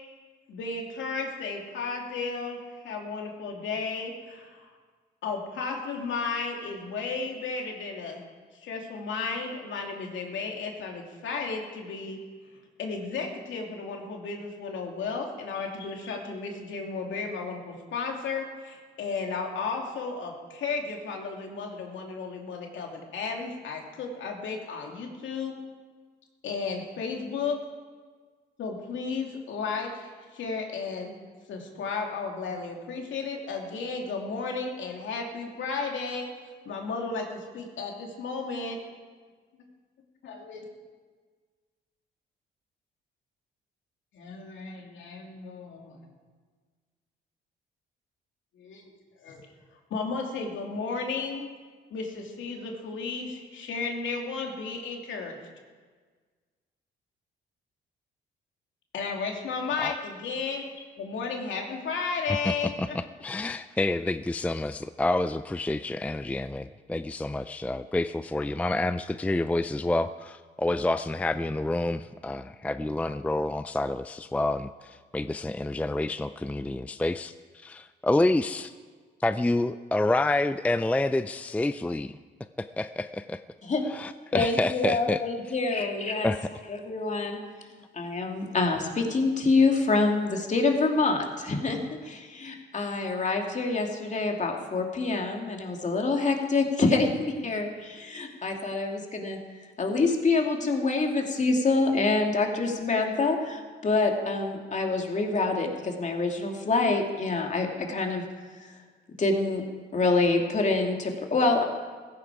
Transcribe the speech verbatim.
Be encouraged, stay positive, have a wonderful day. A positive mind is way better than a stressful mind. My name is Aimee, and so I'm excited to be an executive for the wonderful business Winnow Wealth. And I'd like to give a shout out to Missus Jamie Morberry, my wonderful sponsor. And I'm also a caregiver for my lovely mother, the one and only mother, Elvin Adams. I cook, I bake on YouTube and Facebook. So please like, share, and subscribe. I would gladly appreciate it. Again, good morning and happy Friday. My mother would like to speak at this moment. My mother say good morning, Missus Caesar Calise, Sharon and everyone, be encouraged. And I rest my mic again. Good morning, happy Friday. Hey, thank you so much. I always appreciate your energy, Emmy. Thank you so much. Uh, grateful for you. Mama Adams, good to hear your voice as well. Always awesome to have you in the room, uh, have you learn and grow alongside of us as well, and make this an intergenerational community and space. Elise, have you arrived and landed safely? Thank you, thank you. Yes, everyone. I am uh, speaking to you from the state of Vermont. I arrived here yesterday about four p m and it was a little hectic getting here. I thought I was gonna at least be able to wave at Cecil and Doctor Samantha, but um, I was rerouted because my original flight, yeah, I, I kind of didn't really put into, well,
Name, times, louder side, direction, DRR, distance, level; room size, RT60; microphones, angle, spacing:
voice 1, 0.5-4.7 5.2-8.2 8.6-12.2 12.8-25.6 26.4-27.6 28.6-31.1 31.5-36.3 36.6-38.8 39.5-39.6 40.2-40.6 44.1-46.0 48.6-48.9 49.2-49.5 49.9-51.5 51.9-55.4 58.9-63.0, left 4 dB, 75° left, 1 dB, 2.7 m, -34 dB
voice 2, 62.4-78.7 79.2-82.2 82.6-83.4 83.9-85.2 86.2-86.5, left 2 dB, 5° left, 12 dB, 0.4 m, -28 dB
voice 3, 84.3-86.3 86.7-87.4 87.9-99.4 99.8-108.2 108.6-108.7 109.2-109.6 109.9-111.6, left 3 dB, 35° left, 2 dB, 2.5 m, -26 dB
16.5 x 15.5 x 4.8 m, 1.5 s
cardioid pair, 90°, 20 cm